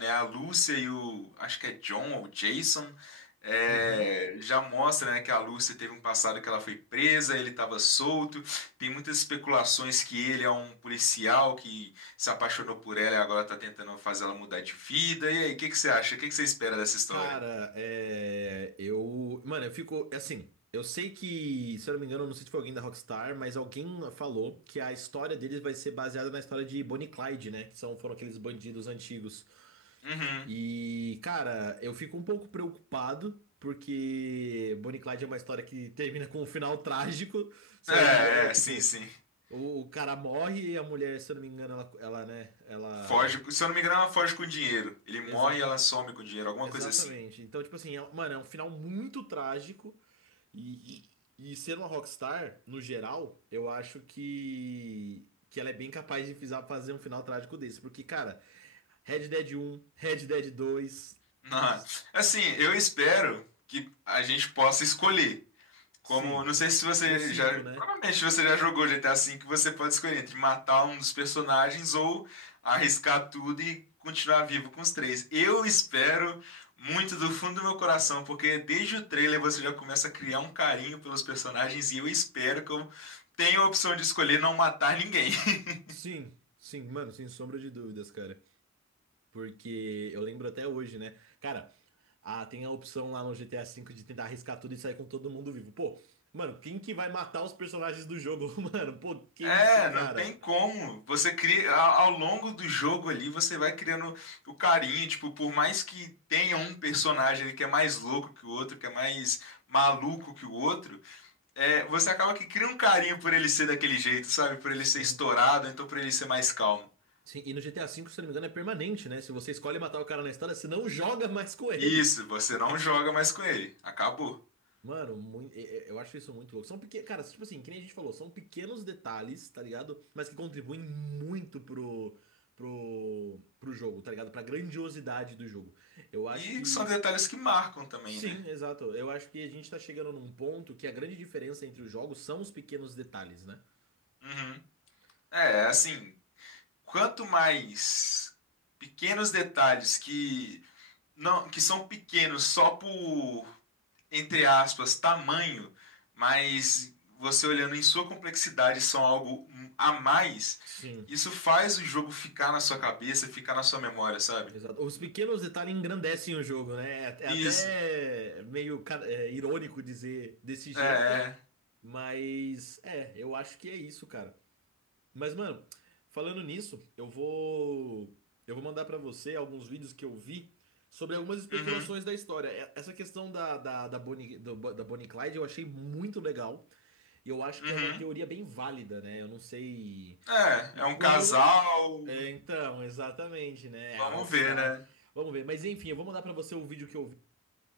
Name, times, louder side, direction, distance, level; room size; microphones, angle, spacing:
voice 1, 0.0-17.3 30.0-30.5 37.9-39.1 43.1-47.1 61.4-63.4 63.7-65.4 66.0-73.8 74.0-85.8 99.4-110.8 111.0-111.2 111.6-116.9 121.8-124.4 136.3-138.3 144.2-144.6 145.3-146.1 146.4-146.6 146.9-148.3 149.0-150.9 151.2-151.8 152.1-153.5 154.1-155.9 156.2-156.9 157.2-164.5 167.3-167.6 170.7-171.3 181.5-181.9 187.6-188.0 190.3-192.2 194.0-194.8, left 3 dB, 75° left, 1.6 m, -28 dB
voice 2, 3.7-4.1 17.1-20.5 20.7-29.9 30.5-38.8 39.5-43.3 45.2-45.6 46.6-50.0 50.5-51.0 51.4-55.3 55.5-58.8 59.1-61.1 66.0-66.4 67.1-67.8 85.9-86.4 86.6-88.4 89.3-91.7 92.2-96.0 96.3-100.3 114.8-115.2 117.3-122.0 124.8-132.1 132.6-136.9 138.1-143.6 160.7-161.1 164.5-171.2 171.8-174.3 175.1-175.6 176.1-178.1 178.5-180.5 180.9-186.6 187.3-190.2 190.9-191.4 192.1-194.7 195.2-197.1, right 4 dB, 85° right, 0.8 m, -37 dB
8.0 x 3.6 x 4.0 m
head